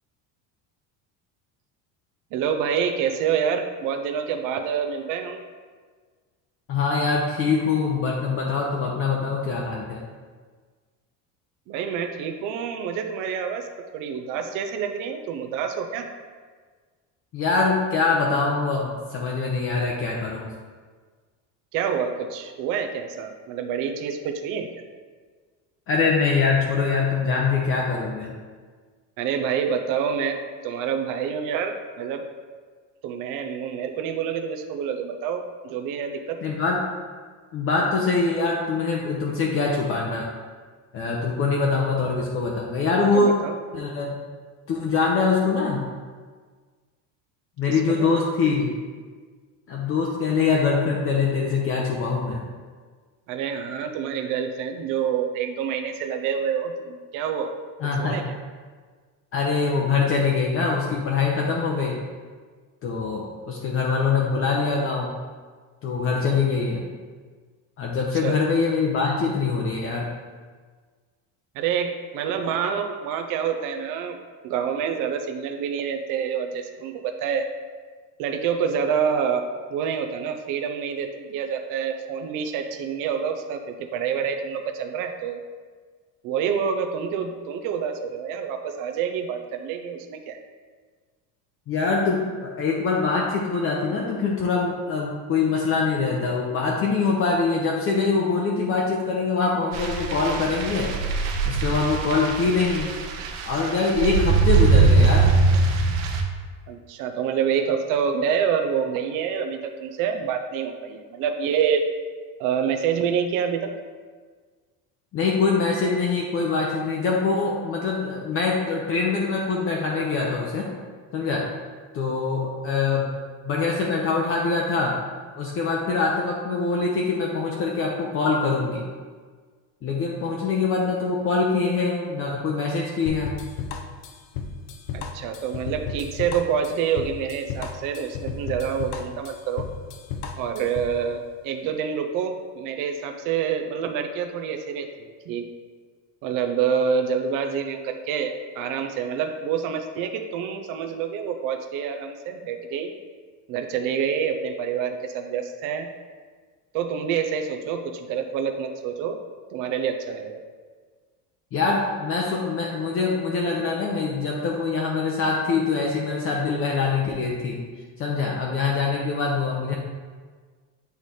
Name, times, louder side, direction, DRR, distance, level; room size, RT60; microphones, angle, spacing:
voice 1, 2.3-5.4 11.7-13.6 13.9-16.1 21.7-24.7 29.2-32.3 33.0-36.4 43.1-43.5 47.7-48.2 53.3-57.5 58.0-58.4 68.2-68.4 71.5-74.2 74.4-77.4 78.2-79.4 79.7-85.4 86.2-90.4 103.2-103.3 106.7-111.8 112.4-113.7 134.9-139.6 140.4-141.2 141.4-145.4 146.2-152.9 153.5-155.9 156.7-159.2 159.5-160.4, right 7 dB, 55° right, 5 dB, 0.6 m, -27 dB
voice 2, 6.7-10.0 17.3-20.5 25.9-28.3 36.4-36.9 37.5-40.3 40.9-43.4 43.7-44.2 44.7-45.9 47.6-48.7 49.7-52.4 57.8-58.2 59.3-62.0 62.8-65.1 65.8-66.8 67.8-70.1 91.7-100.9 101.4-102.9 103.4-105.3 115.1-120.7 121.1-121.5 121.9-123.1 123.4-125.0 125.4-128.8 129.8-133.3 161.5-167.6 168.0-169.7, left 4 dB, 35° left, -1 dB, 0.6 m, -24 dB
sound 1, 99.7-106.2, right 4 dB, 70° right, 0.9 m, -21 dB
sound 2, 133.1-141.0, left 6 dB, 85° left, 0.7 m, -33 dB
8.0 x 3.2 x 4.1 m, 1.5 s
cardioid pair, 145°, 40 cm